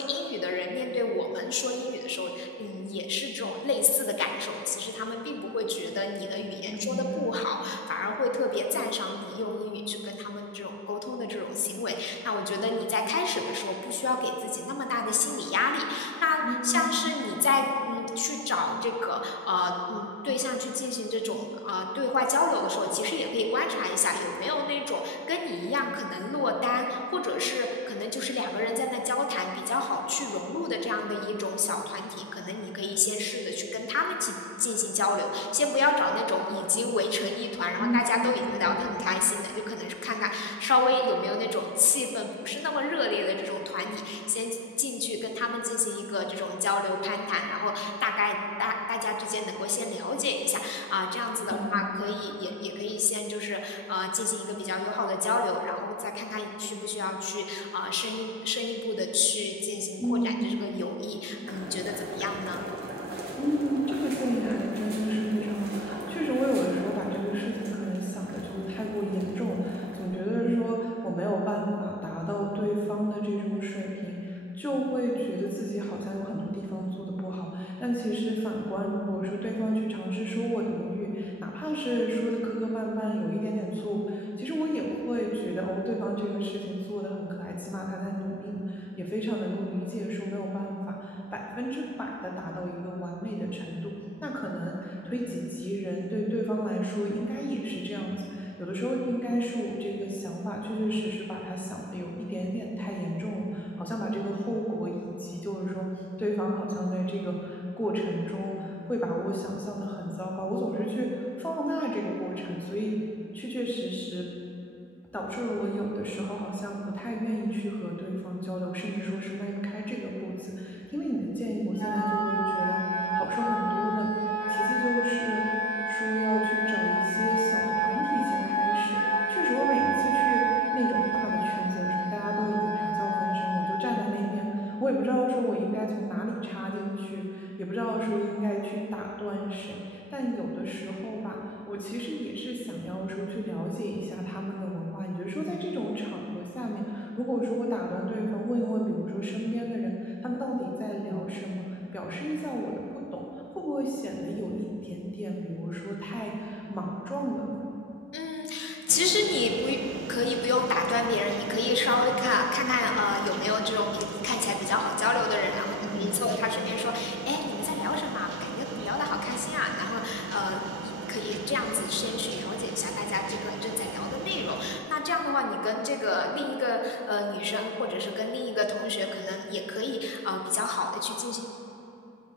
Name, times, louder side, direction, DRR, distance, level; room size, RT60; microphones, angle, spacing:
voice 1, 0.0-62.6 158.1-159.8 160.1-181.4, left 4 dB, 90° left, 5 dB, 0.5 m, -29 dB
voice 2, 6.7-7.3 16.4-17.0 37.8-38.0 38.4-38.9 51.5-51.9 60.0-60.5 63.4-93.9 94.2-113.0 113.3-114.3 115.1-125.5 125.8-153.3 153.5-157.6 165.8-166.3, equal, 10° left, -2 dB, 0.7 m, -31 dB
sound 1, 61.5-70.1, right 1 dB, 60° right, 0.8 m, -39 dB
Wind instrument woodwind instrument, 121.8-133.8, right 1 dB, 40° left, 1.6 m, -28 dB
sound 2, 158.9-174.8, right 5 dB, 85° right, 0.4 m, -38 dB
8.7 x 5.2 x 3.2 m, 2.8 s
head